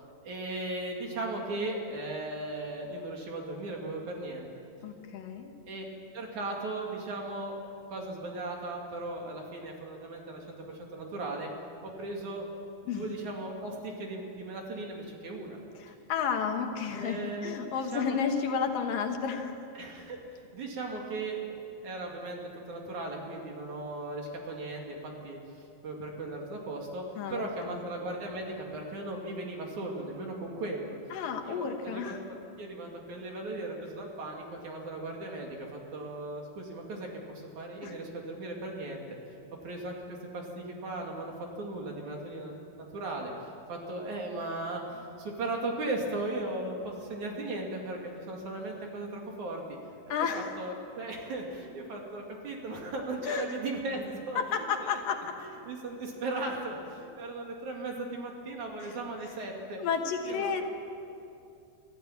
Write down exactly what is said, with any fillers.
E diciamo che eh, io non riuscivo a dormire come per niente. Ok. E cercato, diciamo, cosa sbagliata, però alla fine fondamentalmente al cento per cento naturale, ho preso due, diciamo, ostiche di, di melatonina invece che una. Ah, ok. E, oh, diciamo, ne è scivolata un'altra. Diciamo che era ovviamente tutto naturale, quindi non ho rischiato niente, infatti per quello era tutto a posto, ah. Però ho chiamato la guardia medica perché non mi veniva sonno, nemmeno con quello. Ah, urca! Io arrivando a quel livello lì ero preso dal panico, ho chiamato la guardia medica, ho fatto scusi ma cos'è che posso fare? Io non riesco a dormire per niente, ho preso anche queste pastiglie qua, non mi hanno fatto nulla di melatonina naturale, ho fatto eh ma superato questo io non posso segnarti niente perché sono solamente cose troppo forti. Ah. Ho fatto, eh, io ho fatto, ho capito, ma non c'è via di mezzo. Mi sono disperato, erano le tre e mezza di mattina, avevo l'esame alle sette. Ma ci credo!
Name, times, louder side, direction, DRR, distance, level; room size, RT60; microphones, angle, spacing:
voice 1, 0.2-4.5 5.7-5.8 6.1-7.6 7.9-11.5 11.8-12.5 12.9-15.6 16.9-17.6 17.9-18.2 19.8-21.4 21.8-22.4 22.7-31.0 31.4-32.2 32.6-39.0 39.6-49.8 50.1-54.9 55.4-59.8 60.2-60.5, right 2 dB, 55° right, 0 dB, 3.6 m, -37 dB
voice 2, 4.8-5.5 12.9-13.1 15.8-19.7 27.2-27.8 31.1-32.2 37.8-37.9 50.1-50.6 53.2-53.5 54.4-55.4 58.8-59.0 59.8-60.6, left 6 dB, 70° left, 5 dB, 2.9 m, -32 dB
24.5 x 14.0 x 8.8 m, 2.6 s
omnidirectional pair, 4.3 m